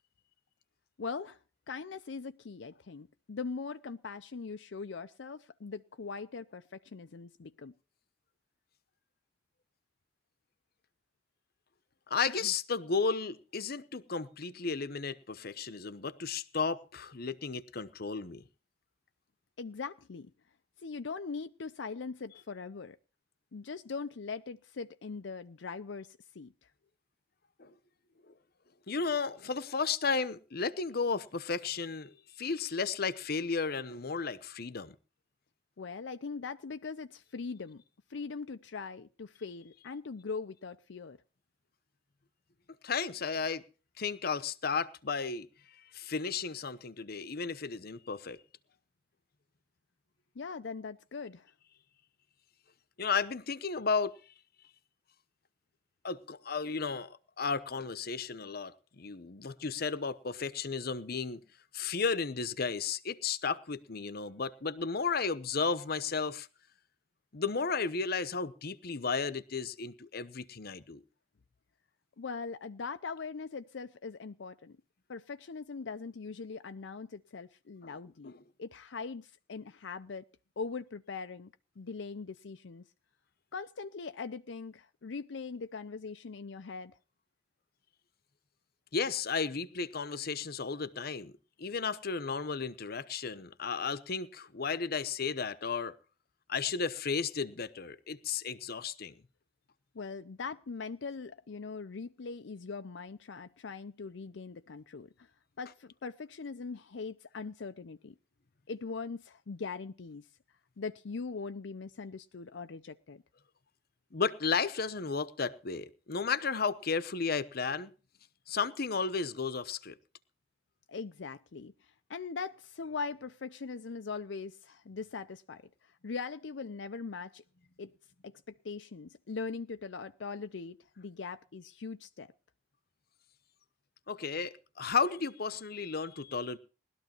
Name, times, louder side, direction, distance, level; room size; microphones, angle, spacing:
voice 1, 1.0-1.4 1.7-7.7 12.2-12.5 19.6-20.3 20.8-23.0 23.5-26.7 35.8-37.8 38.1-41.2 50.4-51.5 72.2-74.8 75.1-80.2 80.6-81.5 81.8-82.8 83.5-87.0 99.9-105.3 105.6-108.1 108.7-110.3 110.8-113.2 120.9-127.4 127.8-127.9 128.2-132.3, left 4 dB, 80° left, 0.6 m, -41 dB
voice 2, 12.1-18.4 27.6-27.7 28.9-32.1 32.4-35.0 42.8-43.6 44.0-48.4 53.0-54.2 56.0-61.4 61.7-66.5 67.3-71.0 77.8-77.9 88.9-91.3 91.6-96.0 96.5-99.2 114.1-117.9 118.5-119.9 134.1-136.6, left 5 dB, 55° left, 0.9 m, -33 dB
20.0 x 13.0 x 2.9 m
head